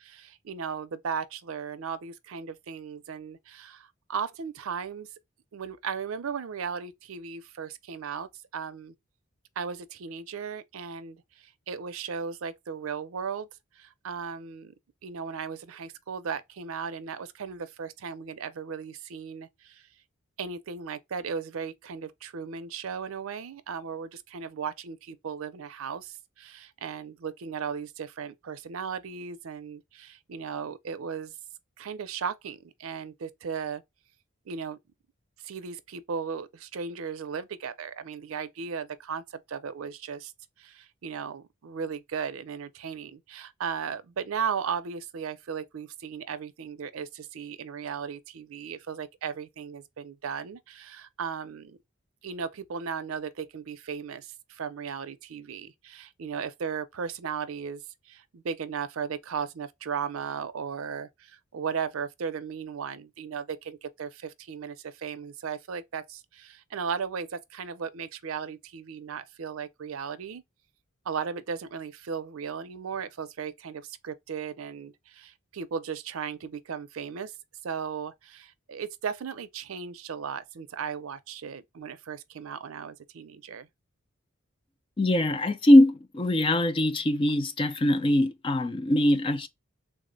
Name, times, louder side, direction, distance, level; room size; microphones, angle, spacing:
voice 1, 0.0-5.1 5.5-8.9 9.6-13.5 13.8-14.7 15.0-19.8 20.4-31.3 31.8-33.8 34.5-34.8 35.4-40.3 40.6-51.8 52.2-70.4 71.1-77.3 77.6-83.7, right 6 dB, 85° right, 0.5 m, -36 dB
voice 2, 85.0-89.5, left 1 dB, 25° left, 0.3 m, -22 dB
3.6 x 2.1 x 3.7 m
head